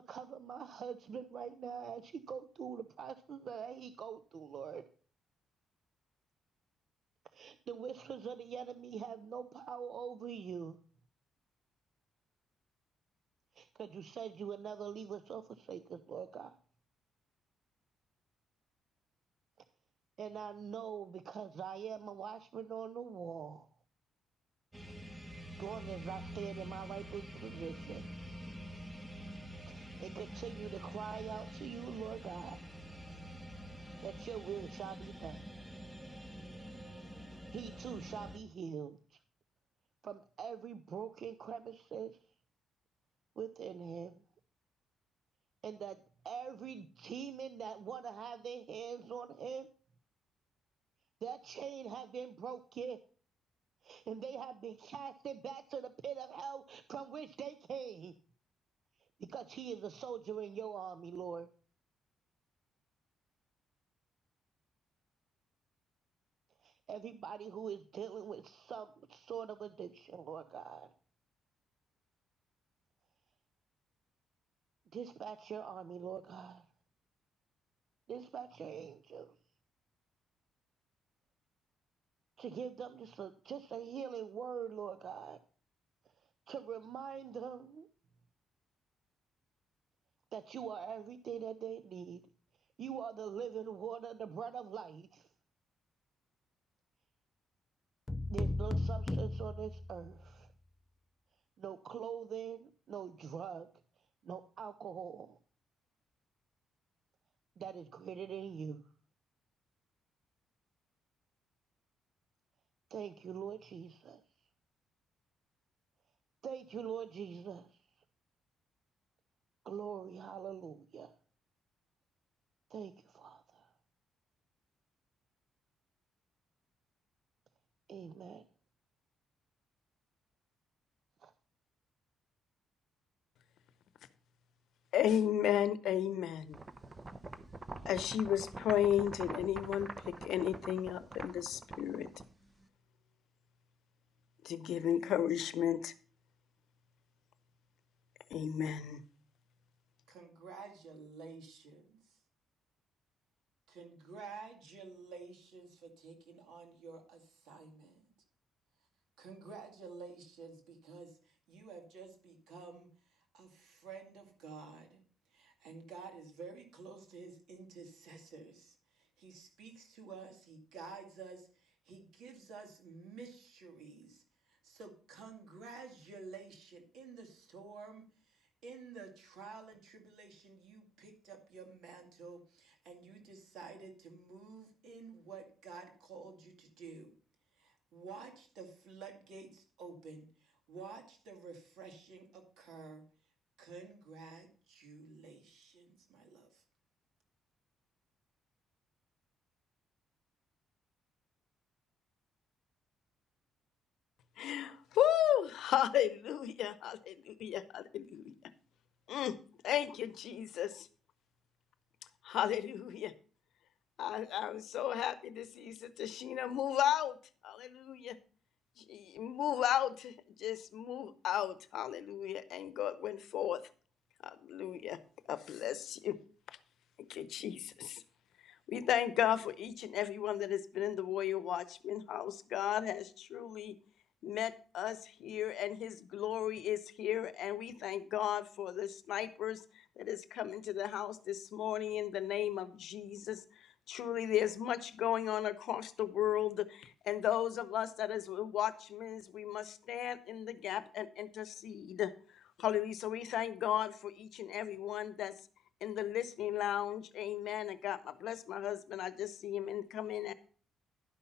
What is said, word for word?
Cover my husband right now as he go through the process that he go through, Lord. The whispers of the enemy have no power over you. Because you said you would never leave us or forsake us, Lord God. And I know because I am a watchman on the wall, long as I stand in my rightful position and continue to cry out to you, Lord God, that your will shall be done. He too shall be healed from every broken crevices within him, and that every demon that want to have their hands on him, that chain have been broken, and they have been casted back to the pit of hell from which they came, because he is a soldier in your army, Lord. Everybody who is dealing with some sort of addiction, Lord God, dispatch your army, Lord God. Dispatch your angels to give them just a, just a healing word, Lord God, to remind them that you are everything that they need. You are the living water, the bread of life. There's no substance on this earth, no clothing, no drug, no alcohol that is greater than you. Thank you, Lord Jesus. Thank you, Lord Jesus. Glory, hallelujah. Thank you, Father. Amen. Amen, amen. As she was praying, did anyone pick anything up in the spirit to give encouragement? Amen. Congratulations. Congratulations for taking on your assignment. Congratulations, because you have just become a friend of God, and God is very close to his intercessors. He speaks to us, he guides us, he gives us mysteries. So congratulations. In the storm, in the trial and tribulation, you picked up your mantle and you decided to move in what God called you to do. Watch the floodgates open. Watch the refreshing occur. Congratulations, my love. Woo! Hallelujah, hallelujah, hallelujah. Mm, thank you, Jesus. Hallelujah. I, I'm so happy to see Sister Sheena move out. Hallelujah. She move out. Just move out. Hallelujah. And God went forth. Hallelujah. God bless you. Thank you, Jesus. We thank God for each and every one that has been in the Warrior Watchman house. God has truly met us here, and his glory is here. And we thank God for the snipers that has come into the house this morning in the name of Jesus. Truly, there's much going on across the world, and those of us that as watchmen, we must stand in the gap and intercede. Hallelujah. So we thank God for each and every one that's in the listening lounge. Amen. And God, I bless my husband. I just see him in come in.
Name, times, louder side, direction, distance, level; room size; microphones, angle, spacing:
voice 1, 0.0-4.8 7.3-10.8 13.6-16.5 20.2-23.7 25.6-28.1 29.7-32.6 34.0-35.4 37.5-39.2 40.0-42.2 43.4-44.2 45.6-49.7 51.2-53.0 53.8-58.1 59.2-61.5 66.6-70.9 74.9-76.7 78.1-79.3 82.4-85.4 86.5-87.9 90.3-92.2 92.8-95.3 98.3-100.5 101.6-103.7 104.2-105.4 107.6-108.8 112.9-114.2 116.4-117.8 119.6-121.2 122.7-123.7 127.9-128.4 131.2-131.3, right 7 dB, 60° right, 0.6 m, -44 dB
sound 1, 24.7-38.4, equal, 10° right, 1.4 m, -47 dB
sound 2, 98.1-100.3, left 2 dB, 20° left, 0.7 m, -36 dB
voice 2, 134.9-136.6 137.9-142.1 144.4-145.9 148.3-149.0 204.4-208.3 209.1-209.4 209.6-210.9 212.2-213.1 214.0-217.2 217.4-218.2 218.8-223.6 224.2-225.0 225.3-226.2 226.5-226.6 227.0-228.0 228.7-233.8 234.2-239.6 240.0-252.1 252.6-255.3 255.8-260.3, left 11 dB, 80° left, 0.7 m, -35 dB
sound 3, 136.5-142.6, right 3 dB, 25° right, 0.9 m, -46 dB
voice 3, 150.1-152.2 153.7-158.0 159.2-165.0 165.3-187.1 187.6-193.0 193.6-196.6, right 4 dB, 80° right, 2.2 m, -51 dB
11.5 x 5.7 x 5.5 m
cardioid pair, 90°, 0 cm